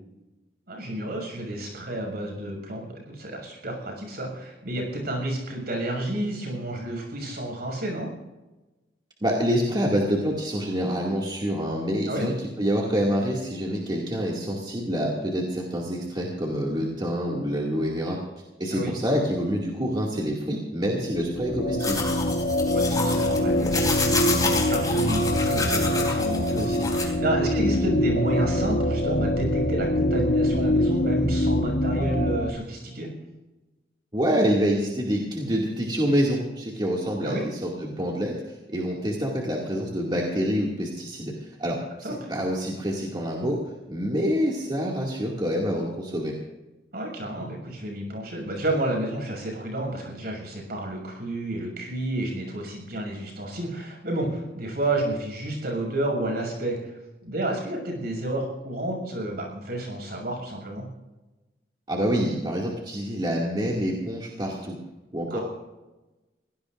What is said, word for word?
Ah, j'ignorais au sujet des sprays à base de plantes. Bah écoute, ça a l'air super pratique ça. Mais il y a peut-être un risque d'allergie si on mange le fruit sans le rincer, non? Bah, les sprays à base de plantes, ils sont généralement sûrs, hein, mais Ah c'est oui? vrai qu'il peut y avoir quand même un risque si jamais quelqu'un est sensible à peut-être certains extraits comme euh, le thym ou l'aloe vera. Et Ah c'est pour oui. ça qu'il vaut mieux du coup rincer les fruits, même si le spray est comestible. Ouais, c'est c'est vrai. Ah, je je note aussi. D'ailleurs, est-ce qu'il existe peut-être des moyens simples pour justement, bah, détecter la contamination à la maison, même sans matériel, heu, sophistiqué? Ouais, il va exister des kits de détection maison, tu sais, qui ressemblent Ah à des oui? sortes de bandelettes et vont tester en fait la présence de bactéries ou de pesticides. Alors, c'est D'accord. pas aussi précis qu'en labo, mais ça rassure quand même avant de consommer. Ah ouais, carrément, bah, écoute, je vais m'y pencher. Bah, déjà, moi, à la maison, je suis assez prudent parce que déjà, je sépare le cru et le cuit et je nettoie aussi bien les ustensiles. Mais bon, des fois, je me fie juste à l'odeur ou à l'aspect. D'ailleurs, est-ce qu'il y a peut-être des erreurs courantes, heu, bah, qu'on fait sans le savoir, tout simplement? Ah bah oui, par exemple, utiliser la même éponge partout ou encore Ah,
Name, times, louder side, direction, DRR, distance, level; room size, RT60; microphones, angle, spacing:
voice 1, 0.7-8.1 12.1-12.3 18.7-18.9 22.7-33.1 37.2-37.5 42.0-42.3 46.9-56.9 57.2-60.8 65.3-65.4, right 1 dB, 60° right, 1 dB, 6.7 m, -30 dB
voice 2, 9.2-18.2 18.6-22.0 34.1-43.6 43.9-46.3 61.9-64.8 65.1-65.4, equal, 25° right, -3 dB, 2.4 m, -27 dB
sound 1, 21.0-32.5, left 1 dB, 60° left, 1.1 m, -24 dB
sound 2, 21.8-27.0, left 4 dB, 20° left, 3.7 m, -29 dB
23.5 x 17.5 x 2.6 m, 1.1 s
head